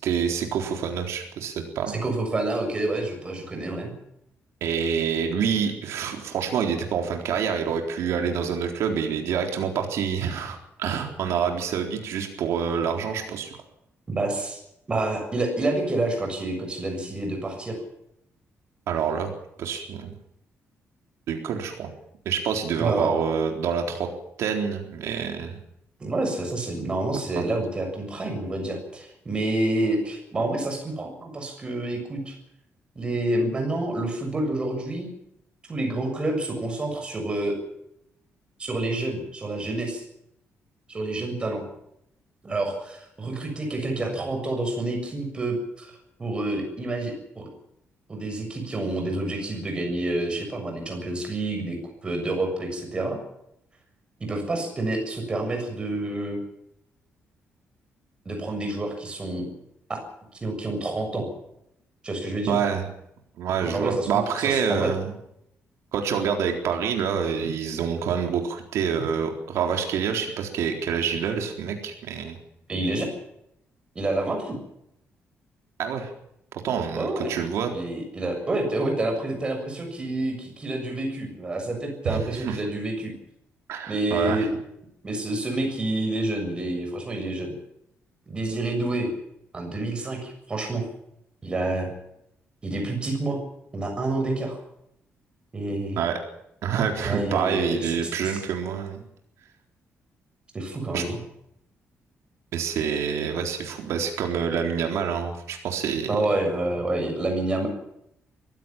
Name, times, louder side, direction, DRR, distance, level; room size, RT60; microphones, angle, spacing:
voice 1, 0.0-2.0 4.6-13.6 18.9-19.3 19.6-20.1 21.3-21.9 22.3-24.1 24.4-25.6 27.3-27.4 62.5-62.9 63.4-65.1 65.9-72.4 75.8-76.1 76.6-77.7 82.1-82.6 83.7-84.5 96.0-96.2 96.6-99.0 100.9-101.1 102.5-106.1, right 7 dB, 85° right, 4 dB, 4.0 m, -27 dB
voice 2, 1.9-3.9 14.1-14.6 14.9-17.7 22.8-23.1 26.0-32.3 32.9-35.1 35.7-37.5 38.6-40.0 40.9-41.6 42.4-47.5 48.1-51.8 52.0-53.2 54.2-56.4 58.2-59.4 59.9-60.0 60.3-61.3 62.0-62.6 63.6-64.9 72.7-73.1 73.9-74.6 76.9-77.4 77.7-83.1 83.9-84.5 85.0-87.5 88.3-89.1 89.5-90.8 91.4-91.9 92.6-93.4 93.7-94.6 95.5-96.0 97.1-98.4 100.5-101.2 106.1-107.7, right 2 dB, 20° right, 3 dB, 7.0 m, -28 dB
23.5 x 16.0 x 7.5 m, 0.78 s
cardioid pair, 175°, 5 cm